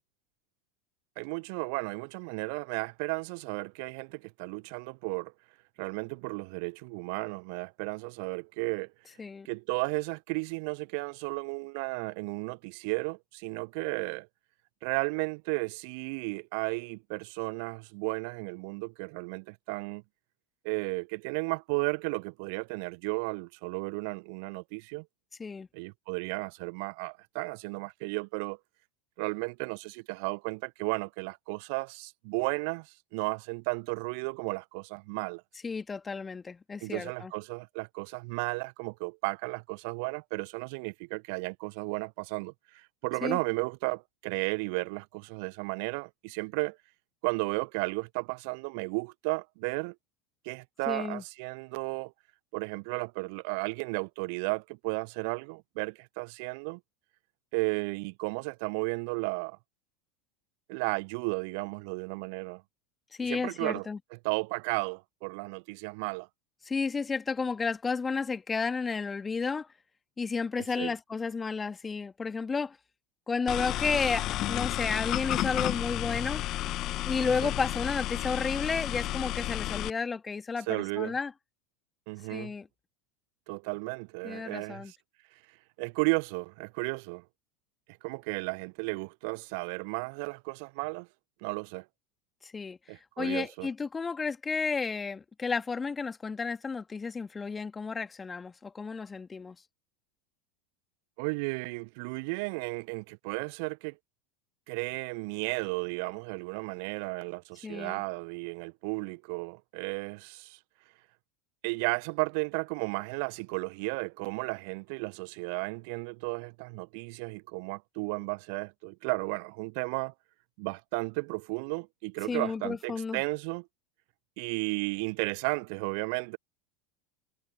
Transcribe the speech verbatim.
Hay mucho, bueno, hay muchas maneras, me da esperanza saber que hay gente que está luchando por realmente por los derechos humanos, me da esperanza saber que, Sí, que todas esas crisis no se quedan solo en una, en un noticiero, sino que realmente sí hay personas buenas en el mundo que realmente están, eh, que tienen más poder que lo que podría tener yo al solo ver una, una noticia. sí, Ellos podrían hacer más, ah, están haciendo más que yo, pero realmente no sé si te has dado cuenta que, bueno, que las cosas buenas no hacen tanto ruido como las cosas malas. sí, totalmente, es Entonces las cierto. cosas, las cosas malas como que opacan las cosas buenas, pero eso no significa que hayan cosas buenas pasando. Por lo menos a Sí, mí me gusta creer y ver las cosas de esa manera y siempre cuando veo que algo está pasando, me gusta ver qué está sí, haciendo, por ejemplo, la per- a alguien de autoridad que pueda hacer algo, ver qué está haciendo eh, y cómo se está moviendo la, la ayuda, digámoslo de una manera. Y sí, siempre, es claro, cierto. está opacado por las noticias malas. Sí, sí, es cierto, como que las cosas buenas se quedan en el olvido y siempre salen Sí, las cosas malas, sí. Por ejemplo, cuando veo que, no sé, alguien hizo algo muy bueno y luego pasó una noticia horrible, ya es como que se les olvida lo que hizo la se olvida. persona. Ujú, Sí, totalmente. tienes e- razón. Es, es curioso, es curioso. Es como que a la gente le gusta saber más de las cosas malas. No lo sé. Sí. Es Oye, curioso. ¿y tú cómo crees que que la forma en que nos cuentan estas noticias influye en cómo reaccionamos o cómo nos sentimos? Oye, influyen en, en que puede ser que cree miedo, digamos, de alguna manera en la Sí, sociedad y en el público. Es, eh, ya esa parte entra como más en la psicología de cómo la gente y la sociedad entiende todas estas noticias y cómo actúa en base a esto. Y claro, bueno, es un tema bastante profundo y creo que sí, muy bastante profundo. extenso y interesante, obviamente.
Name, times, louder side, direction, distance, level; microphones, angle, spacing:
voice 1, 1.2-5.3 5.8-8.9 9.4-14.3 14.8-20.0 20.6-25.0 25.7-28.6 29.2-35.4 36.8-46.8 47.2-49.9 50.4-52.1 52.5-56.8 57.5-59.6 60.7-62.6 63.2-63.9 64.1-66.3 70.7-70.9 77.4-77.5 80.7-81.1 82.1-82.5 83.5-85.0 85.8-87.2 88.0-91.1 91.4-91.8 92.9-93.7 101.2-103.9 104.7-110.6 111.6-120.1 120.6-123.7 124.4-126.4, right 32 dB, 50° right, 1.4 m, -34 dB
voice 2, 35.6-37.3 43.2-43.4 50.9-51.2 63.2-64.0 66.7-69.7 70.2-72.8 73.3-76.4 77.0-81.3 82.3-82.7 84.2-84.9 92.4-92.8 93.2-99.6 107.6-108.0 122.3-123.2, left 5 dB, 15° left, 2.3 m, -32 dB
sound 1, 73.5-79.9, left 15 dB, 40° left, 1.0 m, -32 dB
figure-of-eight pair, 80°, 0 cm